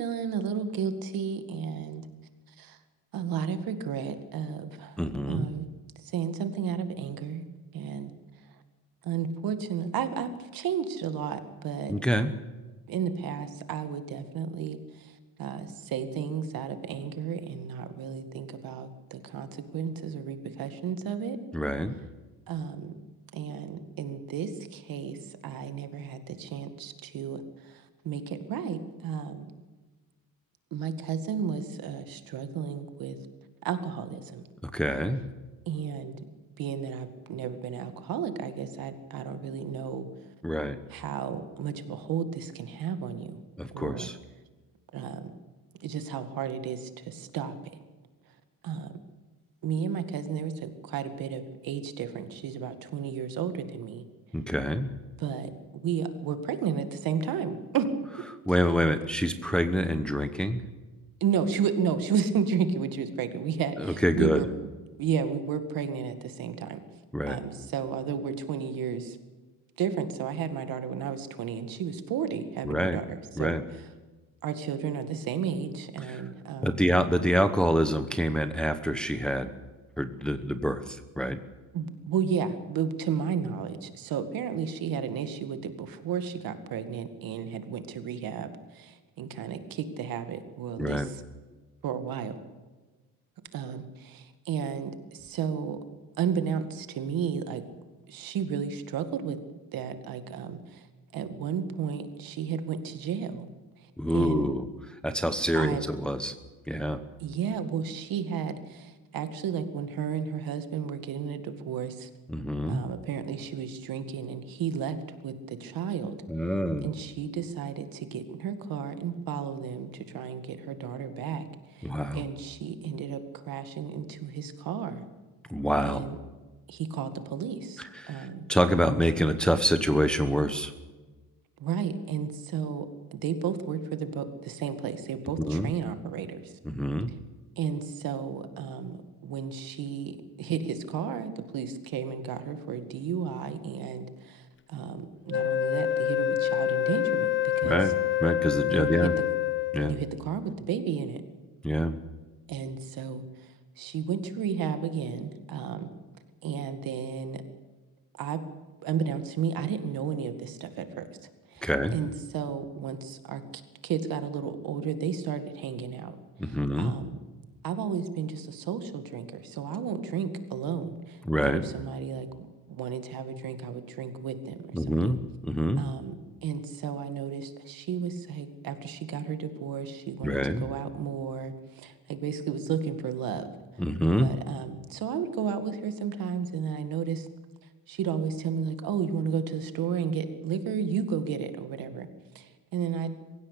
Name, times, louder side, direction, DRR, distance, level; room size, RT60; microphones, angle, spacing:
voice 1, 0.0-2.1 2.6-2.8 3.1-5.0 5.3-5.7 6.0-7.5 7.7-8.1 9.0-12.0 12.9-21.4 22.5-22.9 23.3-29.5 30.7-33.2 33.6-34.4 35.7-36.1 36.6-40.1 40.9-43.4 43.7-44.1 44.9-45.3 45.8-47.6 48.6-48.9 49.6-54.0 55.2-58.0 61.2-64.5 65.0-66.8 67.3-69.2 69.8-73.8 74.4-76.8 81.7-91.2 91.8-92.4 93.5-95.8 96.2-97.6 98.1-99.4 99.7-100.9 101.1-103.5 104.1-104.5 105.5-105.8 107.2-112.1 112.7-115.0 115.2-116.1 116.8-121.5 121.7-125.0 125.9-126.2 126.7-128.5 131.6-136.5 137.6-147.8 148.7-149.1 149.8-151.2 152.5-155.9 156.4-157.4 158.2-158.4 158.8-161.1 161.5-163.4 163.8-166.2 166.4-167.2 167.6-175.2 175.8-176.2 176.4-183.5 184.2-187.3 187.9-192.1 192.3-193.1, right 7 dB, 65° right, 10 dB, 2.1 m, -33 dB
voice 2, 5.0-5.5 11.9-12.3 21.5-21.9 34.6-35.2 40.4-40.8 43.6-44.2 54.3-54.9 58.5-60.6 63.8-64.4 67.1-67.4 72.6-73.0 73.4-73.6 76.0-76.2 76.6-79.5 80.0-81.4 90.8-91.1 104.0-104.7 105.0-106.3 106.7-107.0 112.3-112.8 116.3-116.9 121.8-122.2 125.5-126.0 127.8-130.7 135.4-135.7 136.6-137.1 147.6-147.9 148.2-149.2 149.7-150.0 151.6-152.0 161.6-162.0 166.4-166.9 171.3-171.6 174.7-175.8 180.2-180.7 183.8-184.3, equal, ahead, 8 dB, 1.0 m, -27 dB
Wind instrument woodwind instrument, 145.3-150.0, left 12 dB, 30° left, 0.7 m, -27 dB
23.5 x 16.0 x 8.4 m, 1.2 s
cardioid pair, 170°, 37 cm